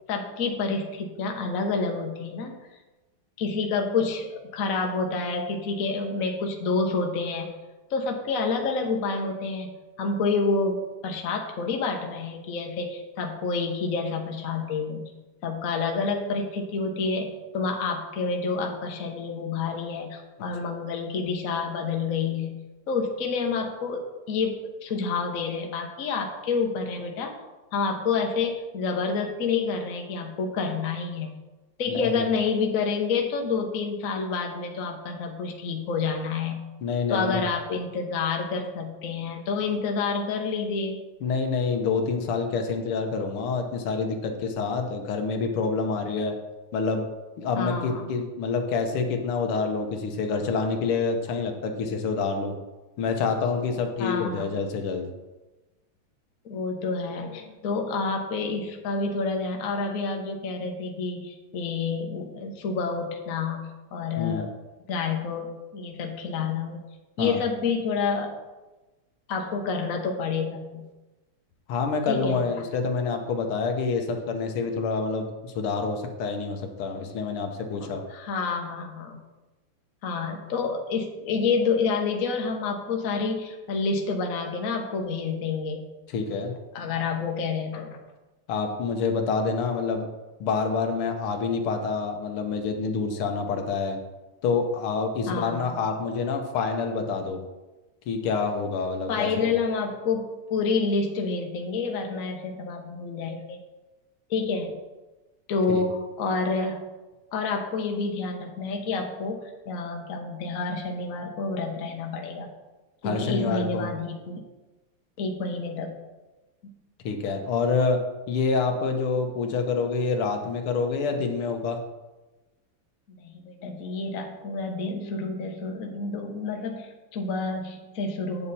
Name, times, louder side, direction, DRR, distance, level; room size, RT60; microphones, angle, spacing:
voice 1, 0.1-2.6 3.4-7.5 7.9-15.1 15.4-27.3 27.7-31.3 31.8-36.6 37.1-41.0 47.6-48.1 54.0-54.5 56.4-64.5 64.9-66.8 67.2-68.3 69.3-70.8 72.1-72.4 77.8-79.2 80.0-85.9 86.7-88.0 95.3-95.8 99.1-103.6 104.3-104.8 105.5-106.9 107.3-112.5 113.0-114.4 115.2-115.9 116.6-116.7 123.1-128.5, left 4 dB, 50° left, 2 dB, 1.2 m, -28 dB
voice 2, 31.9-32.2 36.8-37.5 41.2-46.4 46.7-47.1 47.4-52.5 53.0-55.1 64.2-64.5 67.2-67.4 71.7-78.0 86.1-86.5 88.5-90.1 90.4-94.0 94.4-97.4 98.1-99.5 105.7-105.8 113.0-113.9 117.1-118.0 118.3-121.8, left 4 dB, 80° left, 4 dB, 1.8 m, -27 dB
8.8 x 7.2 x 4.1 m, 1.1 s
omnidirectional pair, 2.4 m